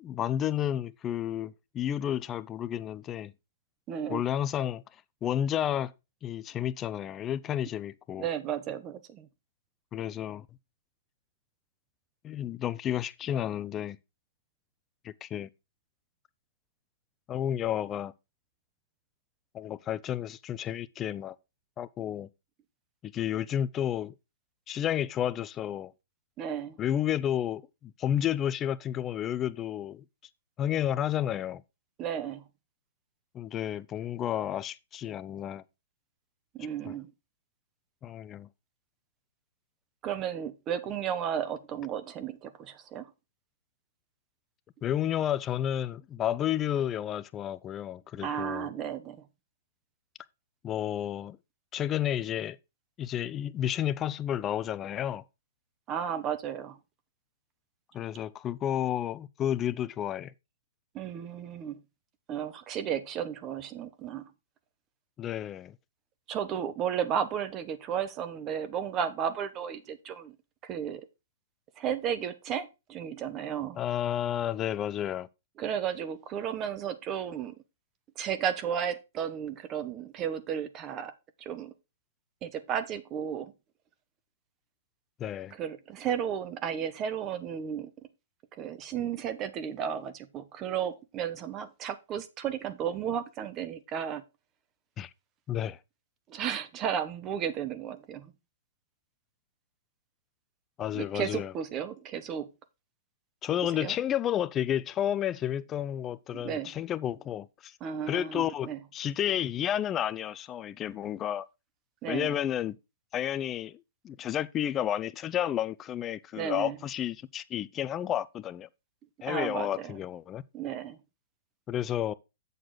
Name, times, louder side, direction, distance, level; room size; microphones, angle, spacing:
voice 1, 0.0-3.3 4.1-4.8 5.2-5.9 6.2-8.3 9.9-10.5 12.2-14.0 15.0-15.5 17.3-18.1 19.5-21.3 21.8-22.3 23.0-24.1 24.7-25.9 26.8-30.0 30.6-31.6 33.3-35.6 36.8-36.9 38.0-38.5 44.8-48.7 50.6-51.4 51.7-52.6 53.0-55.2 57.9-60.3 65.2-65.7 73.7-75.3 85.2-85.6 95.0-95.1 95.5-95.8 100.8-101.5 103.4-107.7 108.1-111.5 112.1-112.8 113.1-113.8 114.0-118.7 119.2-120.4 121.7-122.1, left 10 dB, 20° left, 0.4 m, -31 dB
voice 2, 3.9-4.2 8.2-9.3 26.4-26.8 32.0-32.4 36.5-37.1 40.0-43.1 48.2-49.2 55.9-56.8 60.9-61.8 62.3-64.3 66.3-70.4 70.6-71.0 71.8-73.8 75.6-77.5 78.2-81.1 81.4-81.7 82.4-83.5 85.5-87.9 88.5-94.2 96.3-98.3 100.9-102.5 103.8-103.9 106.4-106.8 107.8-108.8 112.0-112.4 116.4-116.8 119.3-120.0 120.5-121.0, right 8 dB, 25° right, 0.8 m, -33 dB
7.8 x 6.7 x 3.9 m
hypercardioid pair, 150°, 0 cm